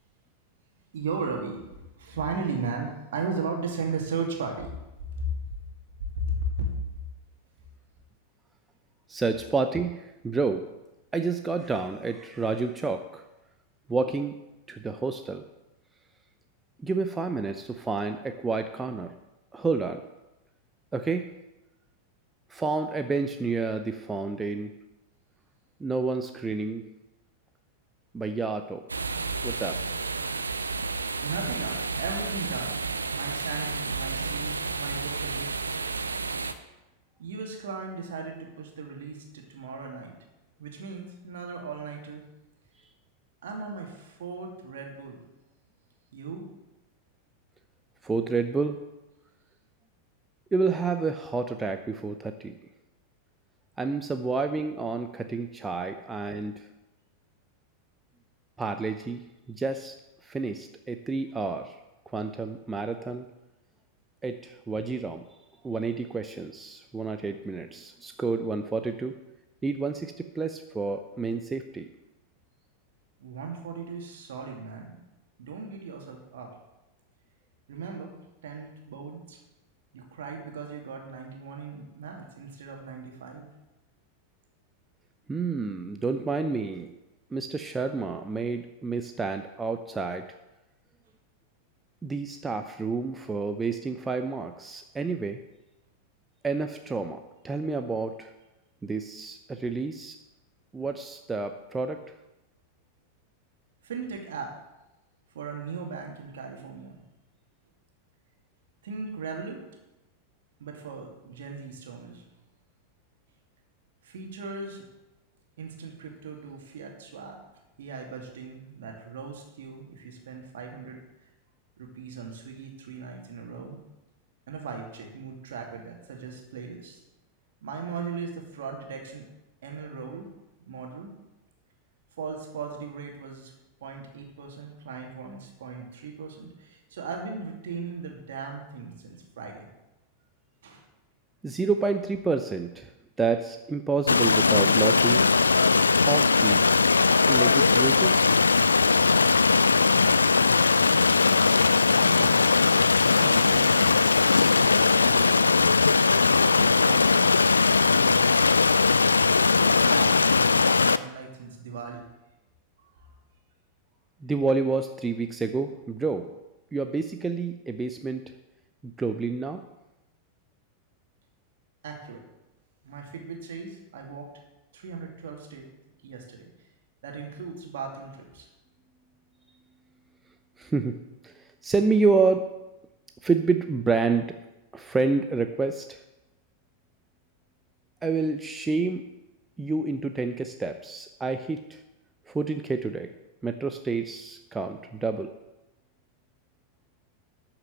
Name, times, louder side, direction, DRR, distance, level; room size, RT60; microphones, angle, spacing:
voice 1, 0.9-1.6 2.0-4.7 5.2-5.3 6.1-6.7 31.2-35.6 37.2-40.1 40.6-42.2 43.4-45.2 46.1-46.5 73.2-74.9 75.4-76.5 77.7-79.4 79.9-83.5 103.8-104.5 105.3-107.0 108.8-109.6 110.6-112.2 114.0-114.8 115.6-117.4 117.8-121.0 121.8-123.8 124.5-127.0 127.6-129.2 129.6-130.3 130.6-131.1 132.2-133.5 133.8-139.7 140.6-140.8 152.0-152.5 153.1-154.1 154.5-155.7 156.3-157.4 157.6-158.5 159.5-162.0 162.9-163.1 171.8-172.2 172.8-174.3 174.7-176.5 177.0-178.5, right 4 dB, 60° right, 2 dB, 2.6 m, -37 dB
voice 2, 9.1-10.6 11.1-13.2 13.9-14.4 14.7-15.4 16.8-19.1 19.5-20.0 20.9-21.3 22.5-24.7 25.8-26.8 28.1-28.9 29.4-29.8 48.0-48.8 50.5-52.5 53.8-56.7 58.6-59.2 59.5-60.0 60.2-61.8 62.1-63.3 64.2-65.2 65.6-69.1 69.6-71.9 85.3-86.9 87.3-90.3 92.0-95.4 96.4-97.2 97.4-98.3 98.8-100.2 100.7-102.1 141.4-142.9 143.2-145.2 146.0-146.6 147.3-148.3 164.2-166.3 166.7-168.3 168.8-169.6 180.6-181.0 181.2-182.5 183.2-184.3 184.7-186.0 188.0-189.0 189.6-191.8 192.3-193.1 193.4-195.3, right 4 dB, 15° right, 6 dB, 0.7 m, -29 dB
sound 1, 28.9-36.5, right 4 dB, 75° right, 0.7 m, -31 dB
Stream, 144.1-161.0, left 4 dB, 75° left, 0.3 m, -20 dB
12.5 x 6.0 x 7.6 m, 0.99 s
figure-of-eight pair, 90°, 0 cm